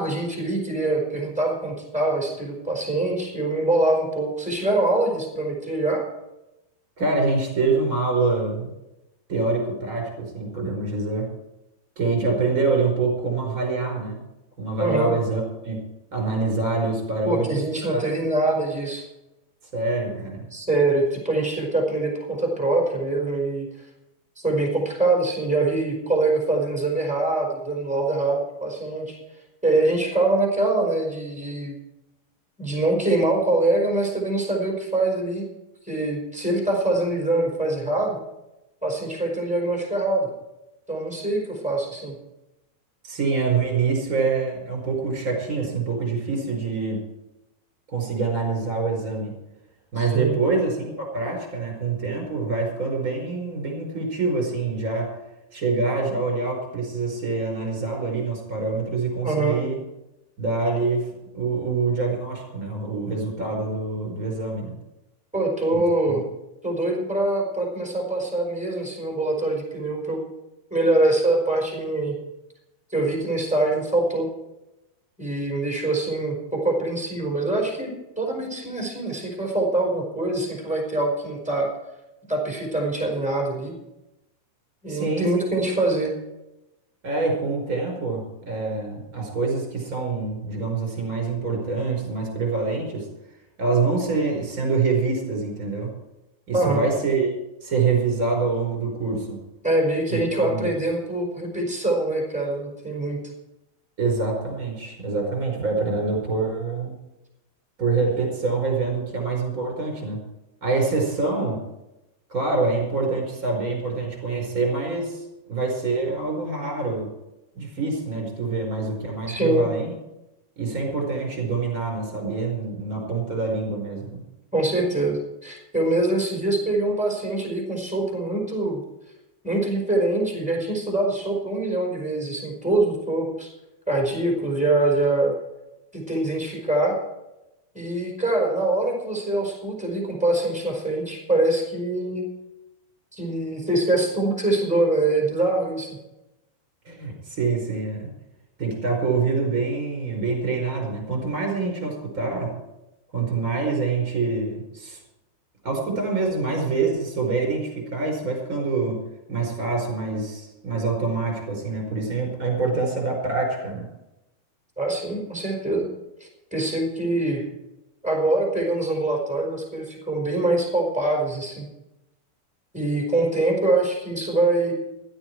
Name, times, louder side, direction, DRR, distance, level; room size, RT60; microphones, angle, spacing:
voice 1, 0.0-6.0 14.8-15.1 17.2-19.1 20.5-23.7 24.4-29.2 29.6-31.8 32.6-35.4 35.8-38.2 38.8-40.3 40.9-42.2 50.0-50.4 59.2-59.6 65.3-66.2 66.6-70.3 70.7-72.2 72.9-74.2 75.2-81.7 82.3-83.7 84.8-86.1 96.5-96.9 99.6-103.2 119.3-119.6 124.5-128.8 129.4-133.5 133.9-135.3 135.9-136.9 137.7-142.2 143.1-146.0 164.8-165.8 166.2-167.4 168.0-171.7 172.7-174.7, right 2 dB, ahead, -1 dB, 4.4 m, -24 dB
voice 2, 7.0-8.7 9.3-11.3 12.0-14.2 14.6-15.8 16.1-17.5 17.8-18.1 19.7-20.4 43.0-47.0 47.9-49.3 49.9-55.1 55.5-59.8 60.4-61.1 61.3-64.7 65.7-66.2 84.9-85.3 87.0-93.1 93.6-96.0 96.5-97.3 97.6-99.4 100.1-100.7 104.0-107.0 107.8-110.2 110.6-111.6 112.3-115.2 115.5-117.1 117.5-120.0 120.6-124.2 146.8-148.1 148.6-152.6 153.1-155.0 155.6-159.0 159.3-163.8, right 4 dB, 20° right, 0 dB, 5.0 m, -25 dB
16.5 x 12.5 x 4.7 m, 0.93 s
omnidirectional pair, 4.4 m